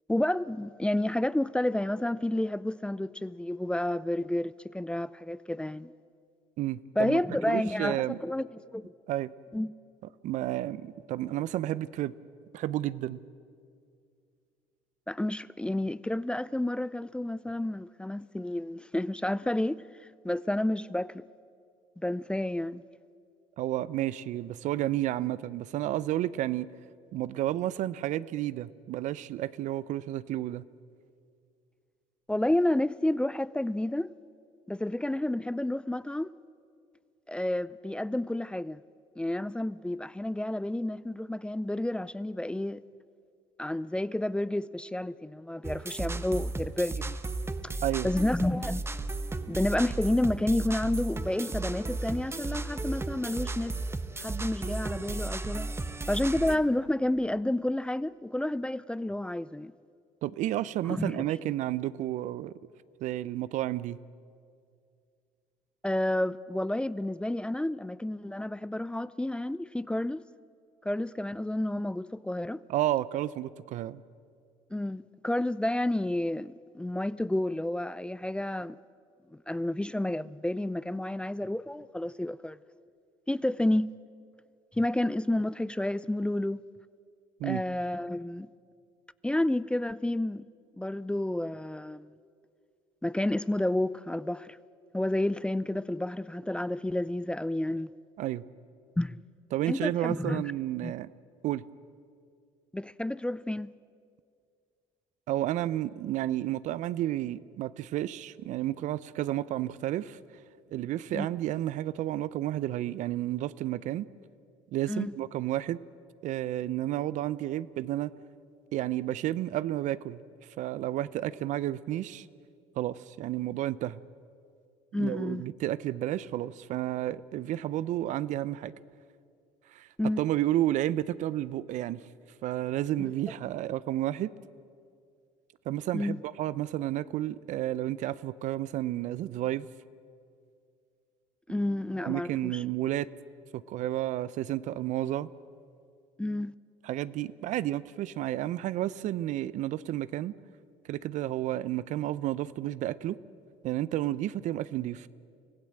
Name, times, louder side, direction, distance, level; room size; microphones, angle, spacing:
voice 1, 0.1-5.9 7.0-8.5 8.7-8.9 9.5-9.7 15.1-19.8 20.2-21.2 22.0-22.8 32.3-34.1 34.7-36.3 37.3-38.8 39.2-42.8 43.6-47.2 48.0-48.8 49.5-53.8 54.2-55.7 56.1-59.7 60.8-61.3 65.8-70.2 70.8-72.6 74.7-78.8 79.5-82.6 83.3-83.9 84.8-86.6 87.4-88.5 89.2-90.5 90.8-92.1 93.0-94.6 94.9-97.9 99.0-99.2 99.7-100.4 100.8-100.9 102.7-103.7 111.1-111.3 114.9-115.1 124.9-125.4 130.0-130.2 133.0-133.1 135.9-136.2 141.5-142.6 146.2-146.5, left 1 dB, 5° left, 0.5 m, -30 dB
voice 2, 6.6-7.2 7.5-8.2 9.1-9.3 10.2-12.1 12.5-13.2 23.6-26.7 27.1-30.6 47.8-48.1 60.2-62.5 63.0-64.0 72.7-74.0 87.4-87.6 98.2-98.4 99.5-101.1 101.4-101.6 105.3-110.2 110.7-114.1 114.7-115.8 116.2-118.1 118.7-120.2 120.6-122.3 122.8-124.0 125.0-128.7 129.7-129.9 130.2-132.0 132.4-134.3 135.7-139.7 142.0-143.1 143.5-145.3 146.8-150.3 150.9-153.2 153.6-155.1, right 13 dB, 65° right, 0.6 m, -31 dB
sound 1, 45.6-56.6, right 3 dB, 20° right, 1.2 m, -34 dB
25.0 x 16.0 x 7.7 m
supercardioid pair, 70°, 14 cm